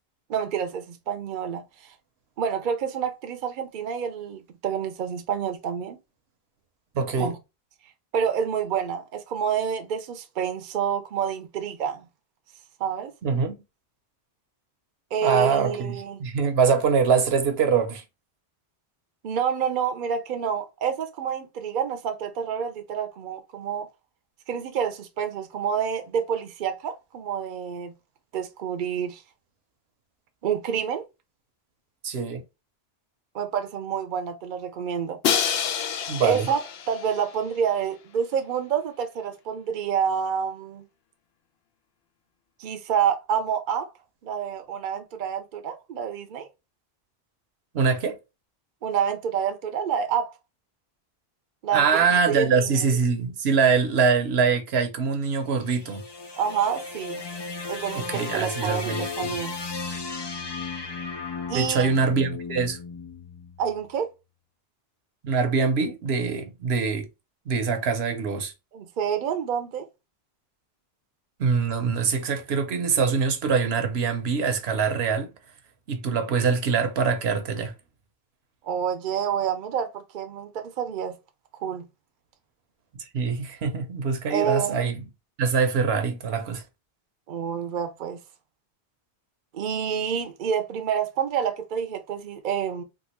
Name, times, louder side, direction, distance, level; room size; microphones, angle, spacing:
voice 1, 0.3-1.9 2.4-6.0 7.2-7.4 8.1-12.1 12.8-13.1 15.1-16.2 19.2-23.9 24.5-27.9 28.3-29.2 30.4-31.0 33.3-35.2 36.2-40.8 42.6-43.9 44.2-46.5 48.8-50.3 51.6-52.8 56.4-57.2 57.7-59.6 61.5-61.9 63.6-64.1 68.7-69.9 78.6-79.9 80.1-81.2 81.6-81.9 84.3-84.9 87.3-88.2 89.5-92.8, right 8 dB, 60° right, 0.7 m, -28 dB
voice 2, 6.9-7.3 13.2-13.5 15.2-18.0 32.0-32.4 36.1-36.5 47.7-48.2 51.7-56.0 57.9-59.1 61.5-62.8 65.2-67.1 67.5-68.5 71.4-75.3 75.9-77.7 83.1-85.0 85.4-86.6, right 5 dB, 80° right, 1.0 m, -24 dB
Crash cymbal, 35.2-37.2, left 8 dB, 75° left, 0.8 m, -27 dB
sound 1, 55.4-63.7, left 4 dB, 35° left, 0.4 m, -35 dB
3.6 x 2.4 x 2.9 m
omnidirectional pair, 1.0 m